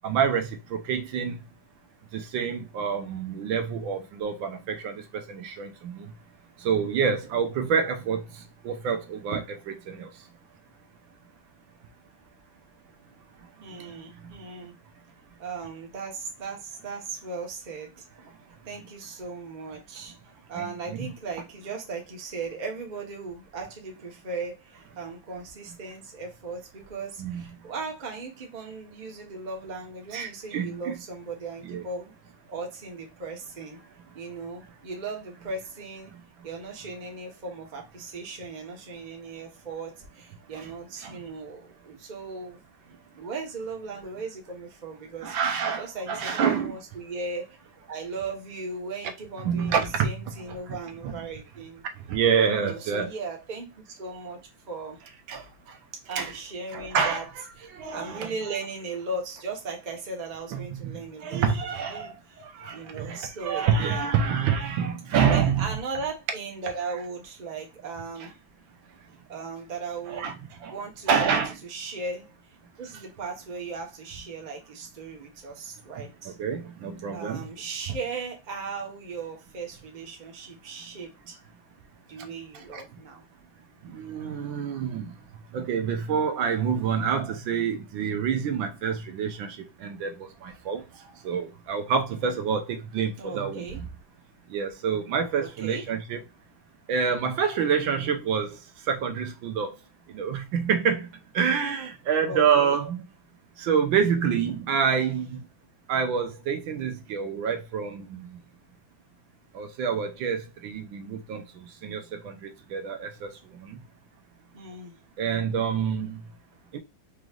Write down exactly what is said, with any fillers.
Am I reciprocating the same um, level of love and affection this person is showing to me? So yes, I would prefer effort or felt over everything else. Mm, mm. Um, that's that's that's well said. Thank you so much. Thank And I you. think, like just like you said, everybody will actually prefer um consistent efforts, because how can you keep on using the love language when you say you love somebody and you Yeah. keep on hurting the person? You know, you love the person, you're not showing any form of appreciation, you're not showing any effort, you're not, you know, so where's the love language? Where is it coming from? Because just like you said, nobody wants to hear "I love you" when you keep on doing the same thing over and over again. You know, Yes. so Yeah. yeah, thank you so much for um sharing that. I'm really learning a lot. Just like I said that I was going to learn a lot from you. You know, so yeah. Then another thing that I would like um um that I would want to I want you to share. This is the part where you have to share like a story with us, right? Okay. No problem. Um, share how your first relationship shaped the way you love now. Mm. Okay, before I move on, I have to say the reason my first relationship ended was my fault. So I'll have to first of all take blame for that one. Okay, Yeah, so my first okay, relationship, uh, my first relationship was secondary school love, you know. and uh, okay, so basically, I I was dating this girl right from I would say our J S three. We moved on to senior secondary together, S S one, mm, and um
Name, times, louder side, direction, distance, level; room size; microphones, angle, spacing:
voice 1, 0.0-1.4 2.1-6.1 6.6-10.1 20.5-21.1 27.2-27.3 30.1-31.0 31.6-31.8 41.0-41.2 45.2-46.7 49.4-50.1 50.7-51.1 52.1-53.1 55.3-55.8 56.1-56.3 56.7-57.4 57.7-58.3 60.5-65.8 70.1-70.4 70.6-70.7 71.1-71.5 76.4-77.4 82.5-82.8 83.8-85.1 85.5-90.8 91.2-93.8 94.5-96.2 96.9-98.6 98.8-99.8 100.1-101.1 101.3-103.0 103.6-105.4 105.9-108.3 109.5-113.3 113.6-113.8 115.2-116.2 116.7-116.8, right 6 dB, 80° right, 1.5 m, -27 dB
voice 2, 13.6-14.7 15.4-18.3 18.6-20.1 20.5-32.1 32.5-33.8 34.1-36.1 36.4-45.3 45.8-47.6 47.9-49.7 50.0-51.8 52.6-53.7 54.0-54.4 54.7-55.0 56.1-57.2 57.6-61.4 61.9-62.4 62.7-64.2 65.3-68.4 69.3-70.3 70.7-72.3 72.8-76.3 77.1-81.4 82.1-83.2 93.2-93.8 95.4-95.8 102.3-102.8 114.5-115.0, right 4 dB, 30° right, 1.0 m, -37 dB
5.0 x 3.2 x 2.4 m
omnidirectional pair, 2.2 m